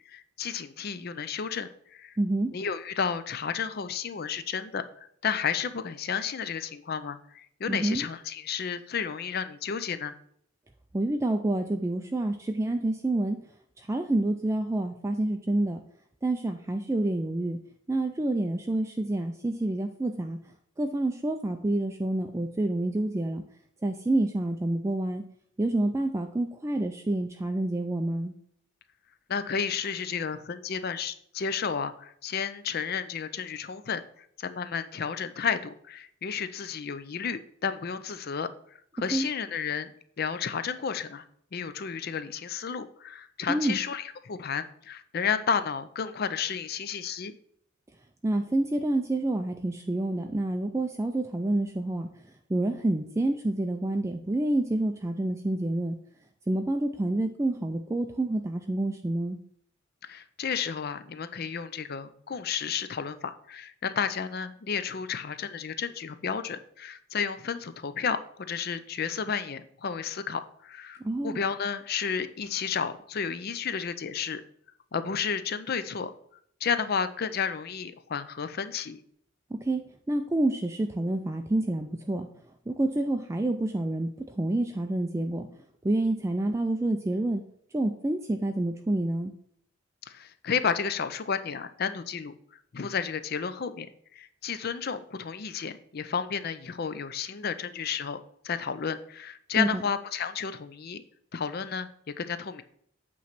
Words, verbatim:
既警惕又能修正。嗯哼。你有遇到查证后新闻是真的，但还是不敢相信的这个情况吗？有哪些嗯哼。场景是最容易让你纠结呢？我遇到过，就比如说啊，食品安全新闻，查了很多资料后啊，发现是真的，但是啊，还是有点犹豫。那热点的社会事件啊，信息比较复杂，各方的说法不一的时候呢，我最容易纠结了，在心理上转不过弯。有什么办法更快的适应查证结果吗？那可以试试这个分阶段是接受啊，先承认这个证据充分，再慢慢调整态度，允许自己有疑虑，但不用自责。和 OK。信任的人聊查证过程啊，也有助于这个理清思路。长期嗯。梳理和复盘，能让大脑更快的适应新信息。那分阶段接受啊，还挺实用的。那如果小组讨论的时候啊，有人很坚持自己的观点，不愿意接受查证的新结论，怎么帮助团队更好的沟通和达成共识呢？这个时候啊，你们可以用这个共识式讨论法，让大家呢列出查证的这个证据和标准，再用分组投票或者是角色扮演换位思考。目哦。标呢是一起找最有依据的这个解释，而不是争对错。这样的话更加容易缓和分歧。OK，那共识式讨论法听起来不错。如果最后还有不少人不同意查证的结果，不愿意采纳大多数的结论，这种分歧该怎么处理呢？可以把这个少数观点啊单独记录，附在这个结论后面，既尊重不同意见，也方便呢以后有新的证据时候再讨论。这样对的。的话不强求统一，讨论呢也更加透明。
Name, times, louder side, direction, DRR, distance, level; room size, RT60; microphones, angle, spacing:
voice 1, 0.1-2.2 2.5-10.1 29.3-38.5 38.9-39.9 40.2-41.2 41.5-47.3 60.0-68.2 68.5-74.4 74.9-76.1 76.6-79.0 90.1-92.3 92.7-98.2 98.4-101.0 101.3-101.9 102.2-102.6, left 6 dB, 50° left, 11 dB, 0.4 m, -32 dB
voice 2, 2.2-2.5 7.7-8.1 10.9-13.4 13.8-15.8 16.2-17.6 17.9-20.4 20.8-23.4 23.8-25.2 25.6-28.3 39.1-39.3 43.5-43.8 48.2-56.0 56.5-59.4 71.0-71.4 79.5-82.3 82.7-85.5 85.8-87.4 87.7-89.3 99.6-99.8, right 1 dB, 15° right, 5 dB, 0.3 m, -28 dB
8.3 x 3.1 x 5.9 m, 0.66 s
head